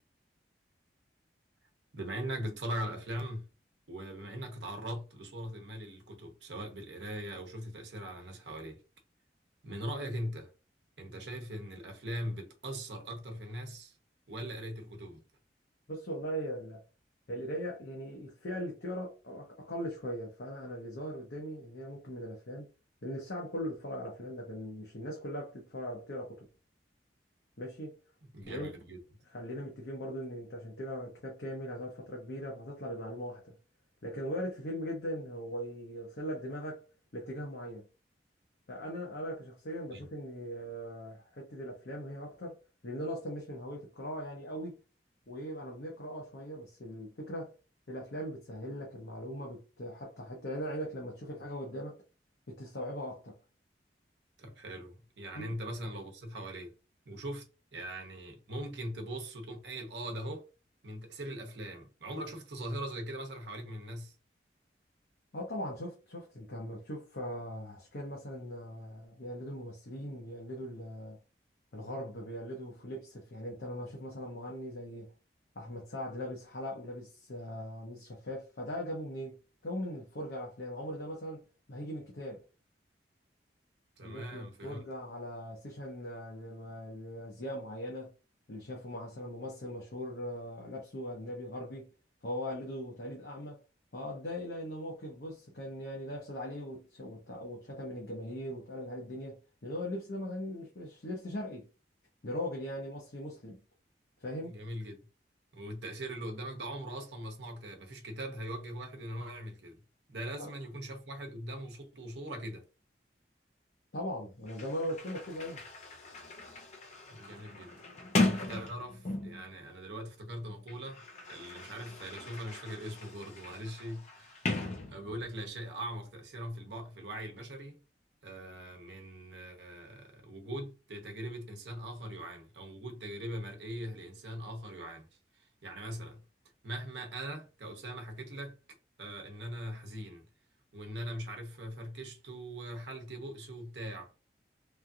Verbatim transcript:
بما إنك بتتفرج على الأفلام، وبما إنك اتعرضت بصورة ما للكتب سواء بالقراية أو شفت تأثيرها على الناس حواليك، من رأيك أنت أنت شايف إن الأفلام بتأثر أكتر في الناس ولا قراية الكتب؟ بص والله هي ال- هي القراية يعني الفئة اللي بتقرا أق- أقل شوية، فأنا أنا اللي ظاهر قدامي إن هي ممكن من الأفلام، لأن الشعب كله بيتفرج على أفلام، لكن مش الناس كلها بتتفرج بتقرا كتب. ماشي. جامد وخلينا جدا. خلينا متفقين برضو إن أنت عشان تقرا كتاب كامل هتقعد فترة كبيرة فهتطلع بمعلومة واحدة، لكن وارد في فيلم جدا هو يوصل لك دماغك لاتجاه معين. فأنا أنا كشخصيا بشوف إن آه، حتة الأفلام هي أكتر، لأن أنا أصلا مش من هواية القراءة يعني قوي. وإيه أنا بنقرأ أه شوية، بس الفكرة في الأفلام بتسهل لك المعلومة بت... حتى حتى عين عينك لما تشوف الحاجة قدامك بتستوعبها أكتر. طب حلو، يعني أنت مثلا لو بصيت حواليك وشفت، يعني ممكن تبص وتقوم قايل آه ده أهو من تأثير الأفلام. عمرك شفت ظاهرة زي كده مثلا حواليك من الناس؟ اه طبعا شفت شفت انت لما بتشوف آه، اشكال مثلا آه، بيقلدوا الممثلين، بيقلدوا ال- الغرب، بيقلدوا في لبس، في يعني انت لما تشوف مثلا مغني زي احمد سعد لابس حلق ولابس آه، قميص شفاف، فده جابه منين؟ جابه من الفرجه على افلام، عمر ده مثلا ما هيجي من كتاب، هيجي من تمام، فهمت. فرجه على سيشن آه، لم- لازياء معينه، اللي شافه مع مثلا ممثل مشهور آه، لابسه اجنبي غربي، فهو قلده تقليد اعمى، فأدى إلى إن موقف بص كان يعني لا يحصل عليه واتش- وات- واتشتم من الجماهير واتقلب عليه الدنيا، لأن هو اللبس ده ما كان مش مش لبس شرقي لراجل يعني مصري مسلم. فاهم؟ جميل جدا. والتأثير اللي قدامك ده عمره أصلا ما يصنعه كتاب، مفيش كتاب هيوجه واحد إن هو يعمل كده. ده لازم أن لا يكون شاف واحد قدامه صوت وصورة كده. طبعا أنا زي ما أنا قلت لك كده. جميل جدا. تعرف، يعني أنا دلوقتي افتكرت مقولة، اللي مش عارف فيلسوف، أنا مش فاكر اسمه برضه، معلش. بيقول لك لا شيء أعمق تأثيرا في البع... في الوعي البشري آه، من آه، وجود تجربة إنسان آخر يعاني، أو وجود تجربة مرئية لإنسان آخر يعاني. يعني مثلا، مهما أنا كأسامة حكيت لك آه، إن أنا حزين، وإن أنا مش عارف فركشت وحالتي بؤس وبتاع،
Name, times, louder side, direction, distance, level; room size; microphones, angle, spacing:
voice 1, 1.9-3.5 3.9-8.8 9.6-10.5 11.0-14.0 14.3-15.2 28.3-29.0 39.9-40.1 54.4-56.7 57.1-57.4 57.7-60.5 60.8-64.2 84.0-84.8 104.4-105.0 105.5-109.8 110.1-112.6 117.1-117.8 118.4-124.5 124.9-127.8 128.2-135.1 135.3-136.2 136.6-138.6 139.0-140.3 140.7-144.1, right 1 dB, 80° right, 0.9 m, -41 dB
voice 2, 15.9-16.8 17.3-22.7 23.0-26.5 27.6-28.0 28.5-28.7 29.3-33.6 34.0-36.8 37.1-37.9 38.7-42.6 42.8-44.8 45.3-47.5 47.9-52.0 52.5-53.4 55.3-55.5 65.3-71.2 71.7-75.1 75.6-79.4 79.6-82.4 84.0-88.1 88.5-91.9 92.2-93.6 93.9-101.6 102.2-103.6 104.2-104.6 110.4-110.5 113.9-115.6, equal, 65° left, 0.9 m, -40 dB
Sliding door, 114.1-114.2 114.5-119.5 120.4-125.4, left 2 dB, 40° left, 0.5 m, -37 dB
3.1 x 2.4 x 2.6 m
head